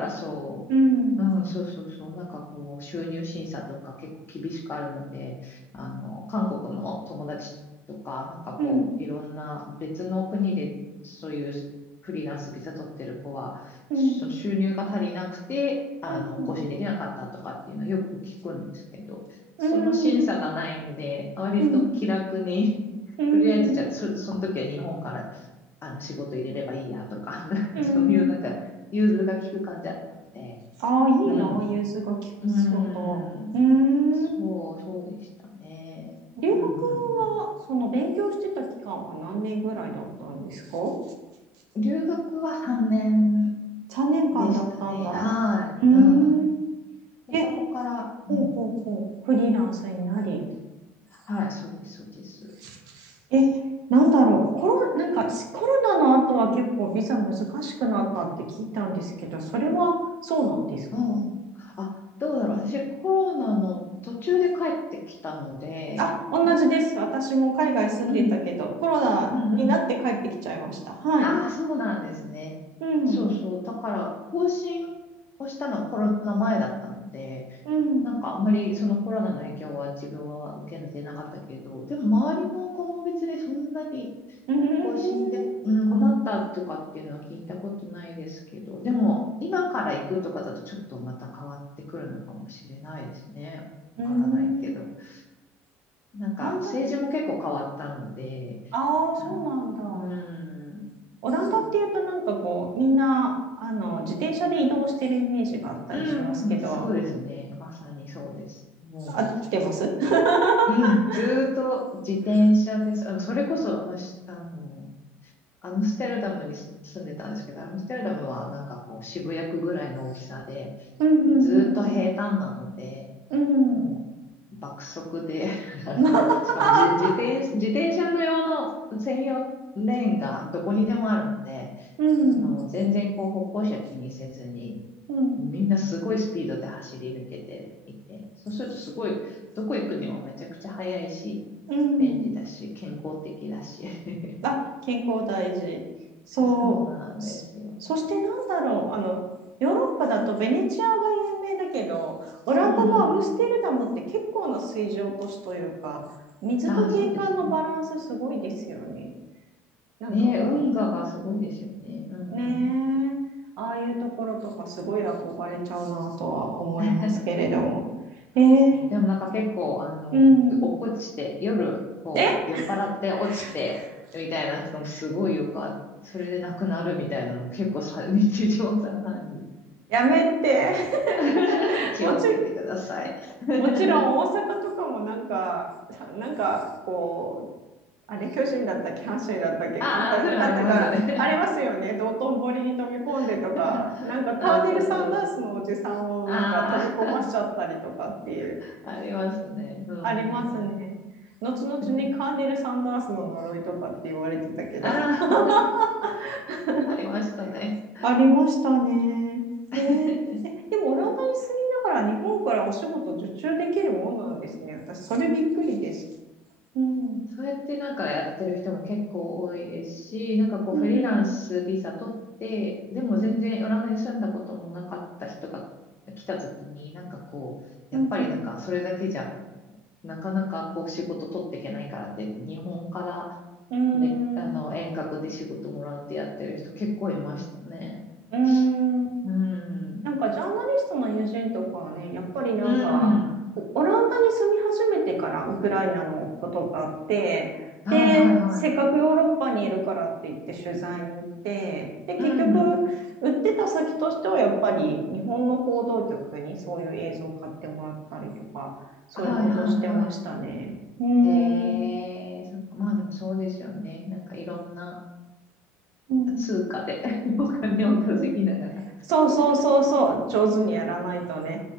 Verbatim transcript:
そう。うん。うん、そうそうそう。なんかこう、収入審査とか結構厳しくあるので、あの、韓国の友達とか、なんかこう、うん。いろんな別の国でそういうフリーランスビザ取ってる子は、うん。その収入が足りなくて、あの、更うん。新できなかったとかっていうのはよく聞くんですけど、うその審査ん。がないので、割とうん。気楽に、うとりあえずじゃあ、ん。そそん時は日本からあの、仕事入れればいいやとか、なんかうそういうなんん。か融通が利く感じだったので、ああ、いいな、うん。融通が利くう仕事。ーん。うーん。そう、そうでしたね。留学うんうんうん。は、その勉強してた期間は何年ぐらいだったんですか？留学はさんねんさんねんかんでだったんしたね。だ。はい。うーうん。ん。で、え、そこからうほうほん。うほう、フリーランスになり。はい、そうですそうです。え、なんだろう、コロなんか、コロナの後は結構ビザ難しくなったって聞いたんですけど、それはそうなんですか？うん。あ、どうだろう、私コロナの途中で帰ってきたのあ、で、同じです。私も海外住んでいうん。たけど、コロナになっうんうん。て帰ってきちゃいました。はい。ああ、そうなんですね。うん。そうそう。だから更新をしたのはコロナ前だったので、うん。なんかあんまりそのコロナの影響は自分は受けてなかったけど、でも周りの子も別にそんなにうー更新で、ん。うん、困ったとかっていうのは聞いたことないですけど、でも今から行くとかだとちょっとまた変わってくるのかもしれないですね。うーわからないけど。ん。なんかなんだ政治も結構変わったので、ああ、そうなんうだ。ん、オランダっていうとなんかこう、みんな、あの、自転車で移動してるイメージがあったりしますうん、けど、そうですね。まさにそうです。もあ、来てます？う、うん、ずーっと自転車です。あの、それこそ私、あの、アムステルダムに住住んでたんですけど、アムステルダムはなんかこう渋谷区ぐらいの大きさで、うんずーっとうん平坦なので、うん。うん。もう爆速であの、しかも自、自転、自転車の用の専用レーンがどこにでもあるので、うん。あの、全然こう歩行者気にせずに、うん。みんなすごいスピードで走り抜けていて、そうするとすごい、どこ行くにもめちゃくちゃ速いし、う便利ん。だし、健康的だし。あ、健康大事。そう。そうなんでそすよ。そしてなんだろう、あの、ヨーロッパだとベネチアが有名だけど、オランダのアムステルダムって結構な水上都市というか、水とああ、そう景観のバですね。ランスすごいですよね。なんかね、こ運河がすごいですよね。うんう、うん。ねえ、ああいうところとかすごい憧れちゃうなとは思いますけれども。えー、でもなんか結構、あうの、ん。落っこちて、夜、こう、え、酔っ払って落ちて、みたいな人もすごいよくあって、それで亡くなるみたいなのも結構さ、日常茶飯事。やめて。気をつけもち、てください。もちろん大阪とかもなんか、さなんかこう、あれ、巨人だったっけ、阪神だったっけ、ああ、そういうのありなんとか、ますよね。ありますよね。道頓堀に飛び込んでとか、なんかカあ、ーネル・そうサンダーそうそう。スのおじさんをなんか飛び込まあしちゃったりとかっていう、あ、ありますね。うありますん。ね。後々にカーネル・サンダースの呪いとかって言われてたけど。ああ、ありましたね。ありましたね。えー、え、でもオランダに住みながら日本からお仕事受注できるものなんですね。私、それびっくりです。うん。そうやってなんかやってる人も結構多いですし、なんかこううフリーランん。スビザ取って、でも全然オランダに住んだこともなかった人が来た時に、なんかこう、やっぱりなんうん。かそれだけじゃ、なかなかこう仕事取っていけないからって、日本からうね、あん。の遠隔で仕事もらってやってる人結構いましたね。うん。うん。なんかジャーナリストの友人とかはね、やっぱりうなんか、ん。おオランダに住み始めてからウクライナのことがあって、はいはいで、はい。せっかくヨーロッパにいるからって言って取材に行って、で、う結局、ん。売ってた先としてはやっぱり日本の報道局にそういう映像を買ってもらったりとか、そういうことをはいはいしてましはたね。うい。ん。えー、そっか、まあでもそうですよね。なんかいろんなうん。通貨でお金を稼ぎながら。そうそうそうそう、上手にやらないとね。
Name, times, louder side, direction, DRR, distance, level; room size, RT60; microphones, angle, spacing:
voice 1, 0.0-0.6 1.2-7.5 7.9-10.8 11.0-11.6 12.0-19.4 19.7-22.8 23.3-25.5 25.8-28.5 28.9-30.0 30.3-30.6 31.3-31.7 32.4-33.5 34.4-35.2 35.5-37.3 41.7-43.5 44.3-46.3 47.7-48.5 51.3-52.5 60.9-61.3 61.6-61.9 62.2-66.1 66.4-66.6 68.1-68.3 69.3-69.7 71.2-72.5 73.1-75.0 75.4-77.4 78.0-84.1 84.8-91.6 91.9-93.6 94.0-95.2 96.1-98.6 99.2-99.4 99.8-100.9 101.5-101.7 105.9-109.2 110.7-114.9 115.6-120.7 121.4-123.1 123.7-124.0 124.6-126.2 126.5-129.5 129.8-131.9 132.2-134.8 135.4-137.6 138.1-141.4 142.0-144.4 146.6-147.9 152.6-153.1 156.7-157.1 157.4-157.5 160.1-162.7 166.8-167.3 168.7-170.2 170.6-173.8 174.1-175.7 176.0-179.5 181.2-184.0 189.8-191.2 193.2-193.4 193.6-195.2 196.3-197.3 198.6-200.7 201.8-202.1 204.8-205.6 206.9-208.1 209.7-210.4 217.4-222.1 222.4-225.6 226.3-227.5 227.9-229.3 230.0-233.3 233.9-238.0 238.5-238.6 239.2-240.0 242.6-243.4 247.8-248.6 252.2-252.7 259.2-260.1 261.2-265.0 266.4-268.8, left 2 dB, 35° left, 1 dB, 0.6 m, -28 dB
voice 2, 0.7-1.2 8.6-8.9 13.9-14.2 16.1-16.5 19.6-20.2 21.6-21.9 23.2-23.7 27.7-28.3 30.8-32.3 32.7-33.2 33.5-34.4 36.4-40.9 43.9-45.3 45.8-46.5 47.3-47.5 48.3-50.4 52.6-53.5 53.9-58.3 58.6-60.0 60.2-60.9 66.0-69.3 69.6-71.4 72.8-73.3 77.7-78.1 84.5-85.5 94.0-94.7 96.4-96.8 98.7-100.1 101.2-106.8 109.1-111.3 121.0-122.0 123.3-123.9 126.0-127.1 132.0-132.5 135.1-135.5 141.7-142.3 144.4-144.5 144.9-145.8 146.3-146.8 147.2-147.4 147.8-149.2 149.6-156.0 156.4-159.1 160.0-160.6 162.3-163.2 163.6-167.8 168.3-168.8 170.1-170.6 172.1-172.7 173.3-173.5 179.9-182.4 183.6-185.6 185.9-187.5 188.1-190.9 191.2-198.6 200.0-201.0 201.4-204.9 205.2-206.9 208.0-209.4 209.8-210.1 210.7-216.0 216.7-217.2 220.7-221.2 227.9-228.4 233.7-234.4 238.3-239.1 240.0-243.1 243.7-247.5 247.9-248.3 248.6-252.8 253.2-257.3 257.6-258.7 259.1-260.7 261.0-261.7 266.1-266.5 267.9-268.3 269.1-271.6, right 2 dB, 70° right, 2 dB, 0.4 m, -24 dB
2.4 x 2.1 x 2.6 m, 1.0 s
hypercardioid pair, 70°, 7 cm